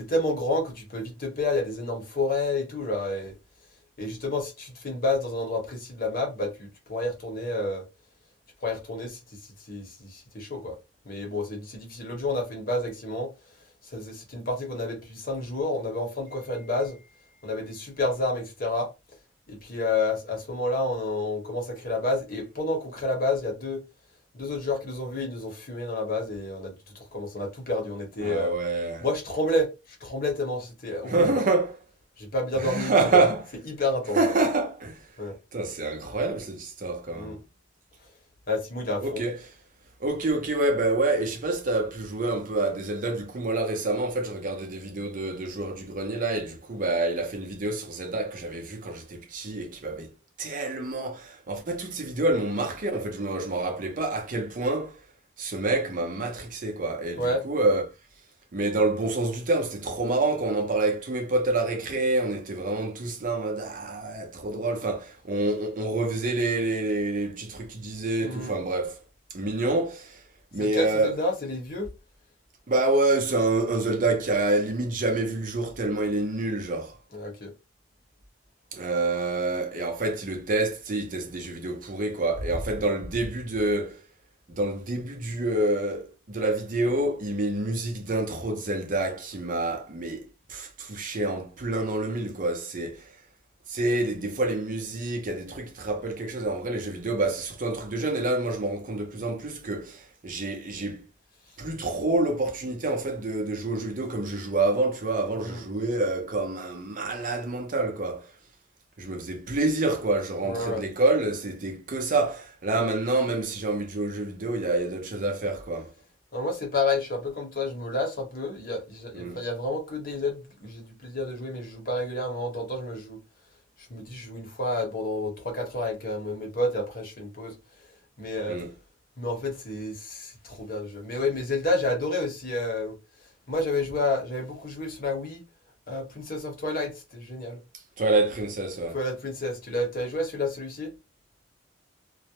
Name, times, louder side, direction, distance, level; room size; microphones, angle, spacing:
voice 1, 0.1-3.4 4.0-7.8 8.6-9.2 9.7-10.8 11.0-13.3 13.8-17.0 17.4-18.9 19.5-23.8 24.3-28.5 29.0-31.4 32.2-33.3 33.7-34.3 35.2-35.4 37.1-37.4 38.5-39.2 57.2-57.4 68.2-68.6 70.6-71.9 77.1-77.5 105.4-105.6 110.4-110.8 116.3-123.2 123.9-127.6 128.2-128.6 129.2-133.0 133.5-135.4 135.9-137.6 138.9-140.9, left 2 dB, 55° left, 0.9 m, -30 dB
voice 2, 28.2-29.0 31.1-31.7 32.6-33.4 34.1-35.0 35.5-37.4 39.0-39.4 40.0-50.1 50.4-55.0 55.4-57.8 58.5-69.0 69.3-70.2 70.5-71.2 72.7-77.0 78.7-84.0 84.5-93.1 93.7-101.0 101.6-108.3 109.0-115.9 119.1-119.4 128.5-128.7 138.0-139.0, right 2 dB, 50° right, 0.6 m, -27 dB
2.3 x 2.0 x 2.8 m
head